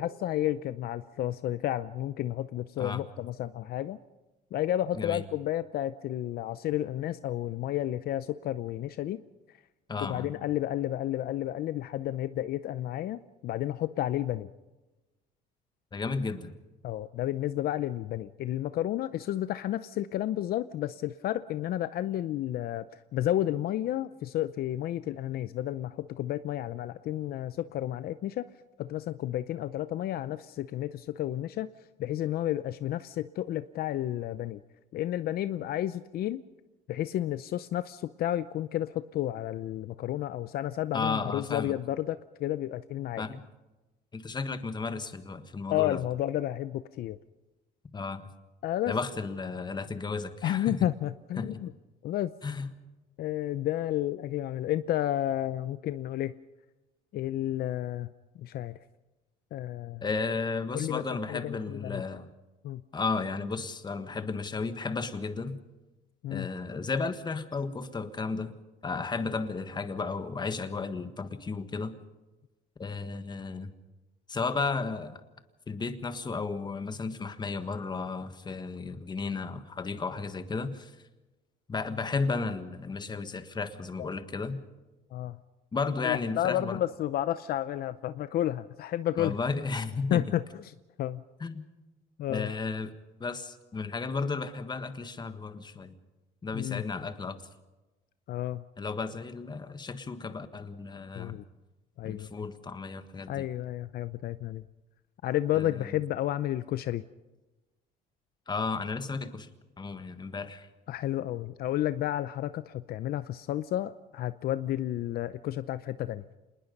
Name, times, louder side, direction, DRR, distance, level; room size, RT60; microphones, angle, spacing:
voice 1, 0.0-4.0 4.5-9.2 10.0-14.5 16.8-22.8 23.1-28.5 28.8-31.7 32.0-34.6 34.9-36.4 36.9-43.2 45.7-47.2 48.6-48.9 50.4-51.7 52.0-52.3 53.2-56.3 57.1-58.1 58.4-58.8 59.5-60.0 60.7-61.0 61.3-62.0 62.6-62.8 66.2-66.5 84.0-84.1 85.1-85.4 86.0-89.4 90.1-91.2 92.2-92.5 96.5-96.8 98.3-98.6 101.2-101.4 102.0-102.5 103.3-104.6 105.2-107.0 110.9-116.2, left 13 dB, 65° left, 13 dB, 0.6 m, -31 dB
voice 2, 9.9-10.3 15.9-16.5 40.9-41.7 43.2-43.4 44.1-46.0 47.9-48.3 48.9-50.9 51.4-51.5 52.4-52.7 60.0-62.3 62.9-65.6 66.3-68.6 68.8-72.0 72.8-73.7 74.3-75.2 75.7-81.0 81.7-84.6 85.7-86.8 89.2-90.3 91.4-91.6 92.3-92.9 93.2-95.9 96.4-97.4 98.8-101.4 102.0-103.5 105.5-105.9 108.5-109.5 109.8-110.7, left 4 dB, 25° left, 10 dB, 1.6 m, -33 dB
26.5 x 20.5 x 5.4 m, 1.1 s
cardioid pair, 110°, 17 cm